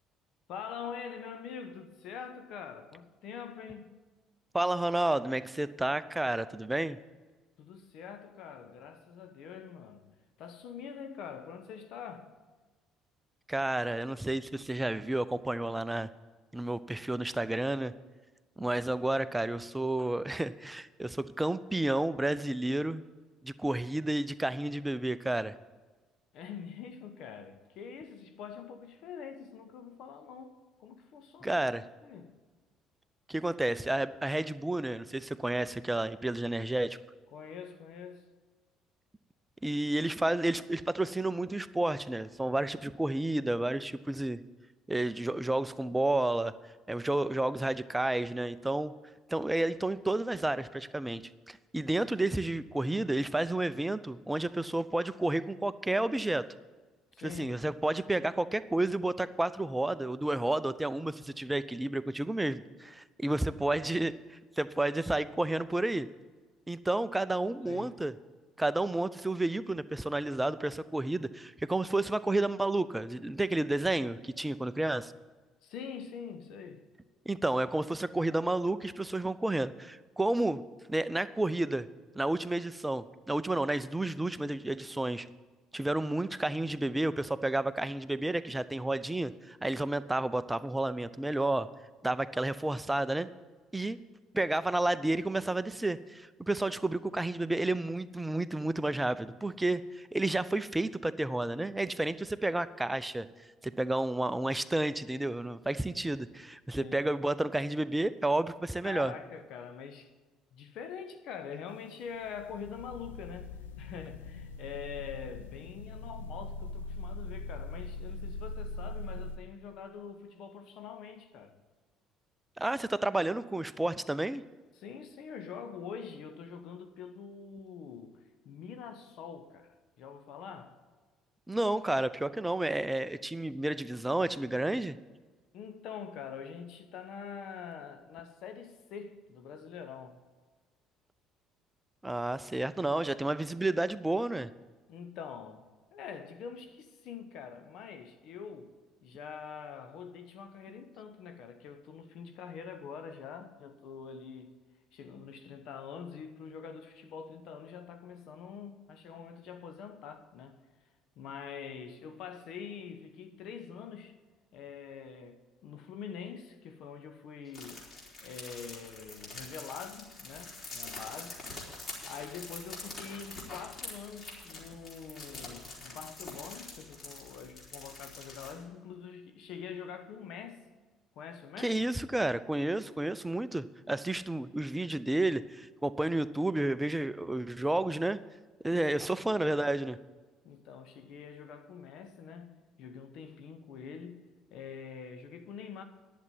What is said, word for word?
Fala, Wendy, meu amigo, tudo certo, cara? Quanto tempo, hein? Fala, Ronaldo, como é que você tá, cara? Tudo bem? Tudo certo, cara, graças a Deus, mano. Tá sumido, hein, cara? Por onde você está? Cara, eu não sei se você já viu, acompanhou lá na, no meu perfil no Instagram, né? Mas agora, cara, eu sou eu sou campeão brasileiro de corrida e de carrinho de bebê, cara. É mesmo, cara? Que isso? Esse esporte é um pouco diferente, isso nunca ouvi falar, não. Como que funciona? Me Cara, explica aí. o que acontece? A, a Red Bull, né? Não sei se você conhece aquela empresa de energético. Conheço, conheço. E eles fazem, eles, eles patrocinam muito o esporte, né? São vários tipos de corrida, vários tipos de, eh, de jo- jogos com bola, eh, jo- jogos radicais, né? Então, então, é, então, em todas as áreas praticamente. E dentro desses de corrida, eles fazem um evento onde a pessoa pode correr com qualquer objeto. Tipo assim, você Sim. pode pegar qualquer coisa e botar quatro rodas, ou duas rodas, ou até uma, se você tiver equilíbrio é contigo mesmo. E você pode, você pode sair correndo por aí. Então, cada um Sim. monta, cada um monta o seu veículo, né, personalizado para essa corrida, que é como se fosse uma corrida maluca. Não tem aquele desenho que tinha quando criança? Sim, sim, sei. Então, é como se fosse a corrida maluca e as pessoas vão correndo. Como, né, na corrida, na última edição, na última não, nas duas últimas edições, tiveram muitos carrinhos de bebê, o pessoal pegava carrinho de bebê, né, que já tem rodinha, aí eles aumentavam, botavam um rolamento melhor, dava aquela reforçada, né? E pegava na ladeira e começava a descer. O pessoal descobriu que o carrinho de bebê, ele é muito, muito, muito mais rápido, porque ele já foi feito para ter roda, né? É diferente de você pegar uma caixa, você pegar uma, uma estante, entendeu? Não faz sentido. Você pega e Sim. bota no carrinho de bebê, é óbvio que vai ser melhor. Caraca, cara, mas diferente, cara. É realmente a corrida maluca, né? É bem anormal do que eu tô acostumado a ver, cara. Mas eu não sei se você sabe, mas eu tenho jogado futebol profissionalmente, cara. Ah, você tá trabalhando com esporte também? Sim, sim, eu jogo hoje. Eu tô jogando pelo Mirassol, cara. Já ouviu falar? Não, cara, pior que não. É, é- é time primeira divisão, é time grande? Então, cara, a gente tá na, na Série C do Brasileirão. Ah, certo, não. Já tem uma visibilidade boa, né? Então, é, digamos que sim, cara, mas eu já rodei de uma carreira em tanto, né, cara, que eu tô no fim de carreira agora já, já tô ali chegando nos trinta anos e pro jogador de futebol trinta anos já tá começando a chegar o momento de aposentar, né? Mas eu passei, fiquei três anos é, no Fluminense, que foi onde eu fui é, revelado, né, na base. Aí depois eu fiquei quatro anos no Barcelona, que eu fui convocado para jogar lá. Inclusive cheguei a jogar com o Messi. Conhece o Que Messi? isso, cara? Conheço, conheço muito. Assisto os vídeos dele, acompanho no YouTube, vejo os jogos, né? É, eu sou fã, na verdade, né? Então, cheguei a jogar com o Messi, né? Joguei um tempinho com ele. É, joguei com o Neymar.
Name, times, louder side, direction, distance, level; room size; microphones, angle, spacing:
voice 1, 0.5-4.0 7.6-10.1 10.4-12.3 26.3-30.5 30.8-31.6 32.0-32.4 37.3-38.3 57.1-57.6 67.7-68.0 75.6-76.9 93.7-93.9 106.8-107.0 108.8-110.1 110.5-113.5 113.8-121.6 124.8-130.8 135.5-140.2 144.9-148.7 149.0-154.6 154.9-160.6 161.2-164.1 164.5-167.9 168.2-171.4 172.1-180.6 181.1-181.8 190.4-194.2 194.5-195.8, left 7 dB, 60° left, 1.1 m, -45 dB
voice 2, 4.5-7.0 13.5-16.1 16.5-17.9 18.6-23.0 23.4-25.5 31.4-31.8 33.3-37.0 39.6-44.4 44.9-46.5 46.9-48.9 49.3-56.4 57.2-66.1 66.7-68.1 68.6-75.1 77.3-80.6 80.9-81.9 82.1-85.3 85.7-91.7 92.0-93.3 93.7-94.0 94.3-103.3 103.6-109.1 122.6-124.4 131.5-135.0 142.0-144.5 181.6-188.2 188.6-190.0, right 2 dB, 10° right, 0.6 m, -31 dB
sound 1, 112.0-119.4, left 3 dB, 80° left, 0.6 m, -41 dB
sound 2, 167.5-178.5, left 3 dB, 45° left, 4.3 m, -45 dB
11.0 x 7.3 x 9.2 m
figure-of-eight pair, 55°, 0 cm